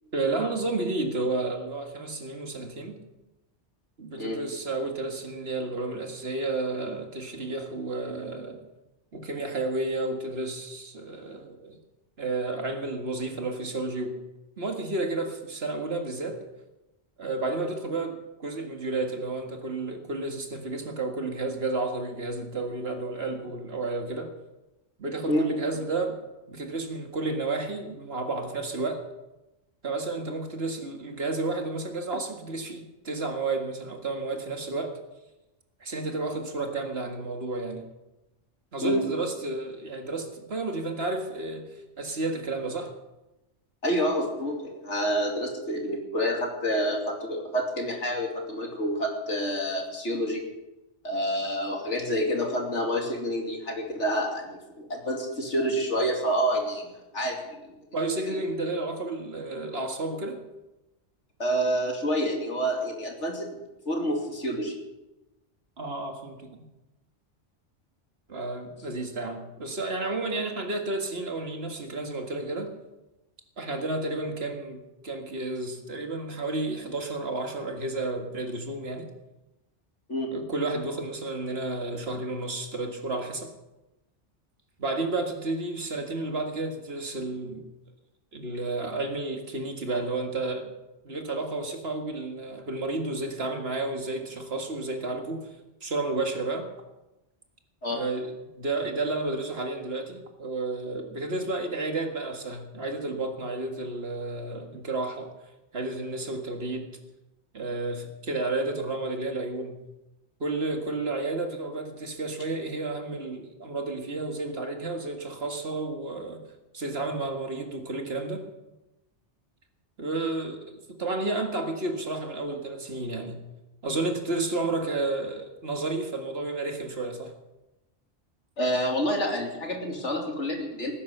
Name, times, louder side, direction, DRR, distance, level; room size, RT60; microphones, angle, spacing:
voice 1, 0.1-3.0 4.0-8.6 9.1-11.8 12.2-14.2 14.6-16.4 17.2-24.3 25.0-26.2 26.5-29.0 29.8-35.0 35.8-37.9 38.7-42.9 57.9-60.4 65.8-66.7 68.3-72.7 73.6-79.1 80.3-83.5 84.8-87.6 88.3-90.7 91.0-95.5 95.8-96.7 97.9-105.3 105.7-106.9 107.5-109.8 110.4-116.4 116.7-118.4 120.0-123.4 123.8-127.3, right 2 dB, 60° right, 4 dB, 2.1 m, -31 dB
voice 2, 43.8-50.4 51.0-57.7 58.3-58.4 61.4-63.6 63.9-64.7 80.1-80.3 97.8-98.0 128.6-130.9, equal, 90° left, 1 dB, 3.0 m, -28 dB
18.0 x 10.0 x 6.7 m, 0.99 s
omnidirectional pair, 1.2 m